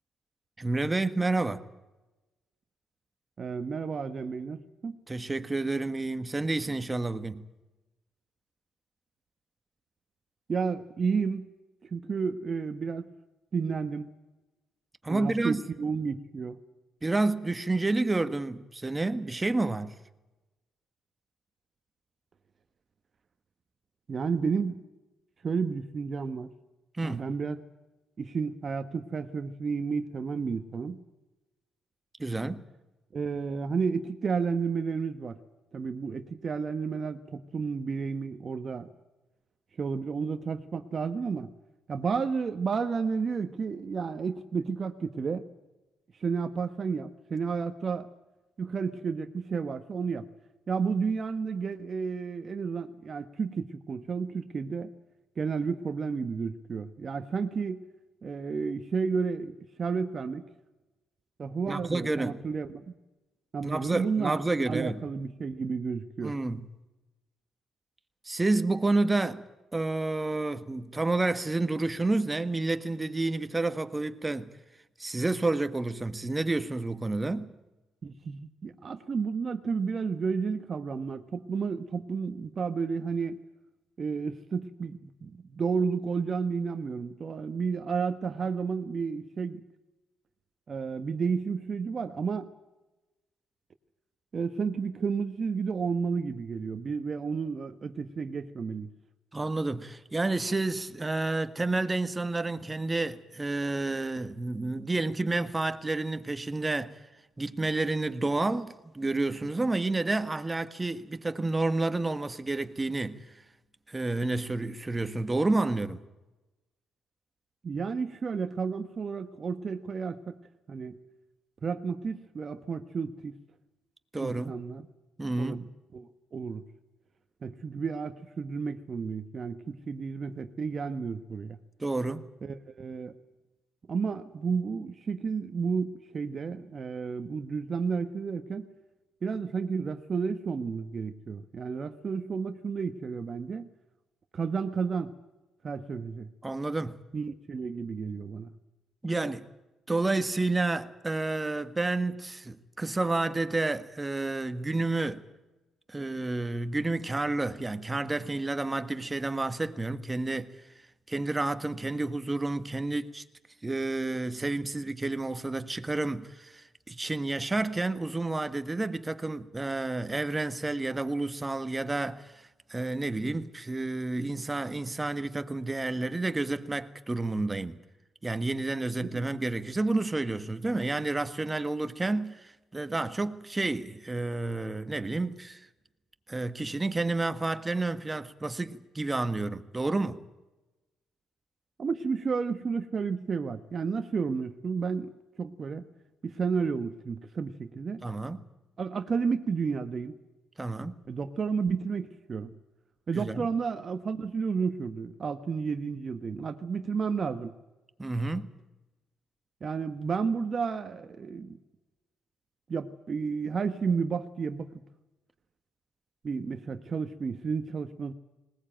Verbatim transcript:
Emre Bey merhaba. Ee, merhaba Adem Bey, nasılsın? Teşekkür ederim, iyiyim. Sen de iyisin inşallah bugün. Ya iyiyim çünkü e, biraz dinlendim. E, Ama hafta biraz içi yoğun geçiyor. biraz düşünceli gördüm seni. Bir şey mi var? Yani benim şöyle bir düşüncem var. Hı, Ya ben biraz işin, hayatın felsefesine inmeyi seven bir insanım. güzel. Ee, hani etik değerlendirmelerimiz var. Tabii bu etik değerlendirmeler toplum mu, birey mi orada şey olabilir. Onu da tartışmak lazım ama ya bazı bazen de diyor ki yani etik metik hak getire. İşte ne yaparsan yap. Seni hayatta yukarı çıkacak bir şey varsa onu yap. Ya bu dünyanın da ge- e, en azından yani Türkiye için konuşalım. Türkiye'de genel bir problem gibi gözüküyor. Yani sanki e, şeye göre servet vermek lafı Nabza vardı tam göre. hatırlayamadım. Nabza Nabza, göre bununla nabza göre evet. alakalı bir şey gibi gözüküyor. Hı. Siz bu konuda e, tam olarak sizin duruşunuz ne? Milletin dediğini bir tarafa koyup da size soracak olursam siz ne diyorsunuz bu konuda? Ya aslında bunlar tabii biraz göreceli kavramlar. Topluma, toplumda böyle hani e, statik bir doğruluk olacağını inanmıyorum. Doğa- Bir hayatta her zaman bir şey, e, bir değişim süreci var ama e, sanki bir kırmızı çizgi de olmalı gibi geliyor. Bir, ve onun ö- ötesine geçmemeliyiz. Anladım. Yani siz e, temelde insanların kendi e, diyelim ki menfaatlerinin peşinde gitmelerini doğal görüyorsunuz ama yine de ahlaki bir takım normların olması gerektiğini e, öne sür- sürüyorsunuz. Doğru mu anlıyorum? Yani şöyle kavramsal olarak ortaya koyarsak hani pragmatist ve opportunist Doğru. insanlar Hı-hı. olab- ol- oluruz. Ya çünkü bir hayatı sürdürmek zorundayız. Yani kimseye de hizmet etmeye gelmiyoruz buraya. Doğru. Ee, ama bu, bu şekil bu şeyde e, bu düzlemde hareket ederken biraz da sanki rasyonelist olmamız gerekiyor. Yani rasyonelist olmak şunu da içeriyor bence. Kazan kazan felsefesi. Anladım. Ni içeriyor gibi geliyor bana. Yani dolayısıyla e, ben kısa vadede e, günümü e, günümü karlı yani kar derken illa da maddi bir şeyden bahsetmiyorum. Kendi kendi rahatım, kendi huzurum, kendi e, sevimsiz bir kelime olsa da çıkarım için yaşarken uzun vadede de bir takım e, evrensel ya da ulusal ya da e, ne bileyim e, insan insani bir takım değerleri de gözetmek durumundayım. Yani yeniden özetlemem gerekirse bunu söylüyorsunuz değil mi? Yani rasyonel olurken de daha çok şey e, ne bileyim e, kişinin kendi menfaatlerini ön plana tutması gibi anlıyorum. Doğru mu? Ama şimdi şöyle şurada şöyle bir şey var. Yani nasıl yorumluyorsun? Ben çok böyle bir senaryo oluşturayım kısa bir şekilde. Tamam. A- akademik bir dünyadayım. Tamam. E, doktoramı bitirmek istiyorum. Ve Güzel. doktoram da fazlasıyla uzun sürdü. altıncı. yedinci yıldayım. Artık bitirmem lazım. Hı hı. Yani ben burada e, yap, e, her şey mübah diye bakıp bir mesela çalışmayı, sizin çalışmanız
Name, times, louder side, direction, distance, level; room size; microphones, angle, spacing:
voice 1, 0.6-1.6 5.1-7.5 15.0-15.6 17.0-20.0 27.0-27.3 32.2-32.6 61.7-62.4 63.6-65.0 66.2-66.7 68.2-69.4 69.7-74.5 75.0-77.5 99.3-107.0 107.4-113.2 113.9-116.0 124.1-124.6 125.2-125.6 131.8-132.2 146.4-147.0 149.0-149.4 149.9-155.2 155.9-160.5 161.1-163.2 163.6-172.3 172.7-177.8 178.2-185.6 186.3-190.2 198.0-198.4 200.6-201.0 203.1-203.5 208.0-208.5, right 2 dB, 20° right, 1.6 m, -30 dB
voice 2, 3.4-5.0 10.5-11.5 11.8-13.1 13.5-14.1 15.1-16.6 24.1-24.8 25.4-26.5 27.0-27.6 28.2-31.0 33.1-35.4 35.7-38.9 39.8-41.5 41.9-45.4 46.2-48.1 48.6-50.3 50.7-54.9 55.4-57.9 58.2-60.4 61.4-62.8 63.5-64.4 64.7-66.3 78.0-83.4 84.0-89.6 90.7-92.5 94.3-98.9 117.6-120.4 120.7-121.0 121.6-123.3 124.2-124.9 125.4-125.7 125.9-126.6 127.4-131.6 132.4-133.1 133.9-138.7 139.2-143.7 144.3-145.1 145.6-146.3 147.1-148.5 179.0-179.3 191.8-195.1 195.4-195.8 196.2-198.0 198.8-200.1 201.1-202.5 203.1-207.5 209.6-211.6 212.7-214.8 216.2-218.1, right 5 dB, 45° right, 1.3 m, -31 dB
20.0 x 19.0 x 9.0 m
supercardioid pair, 60°, 0 cm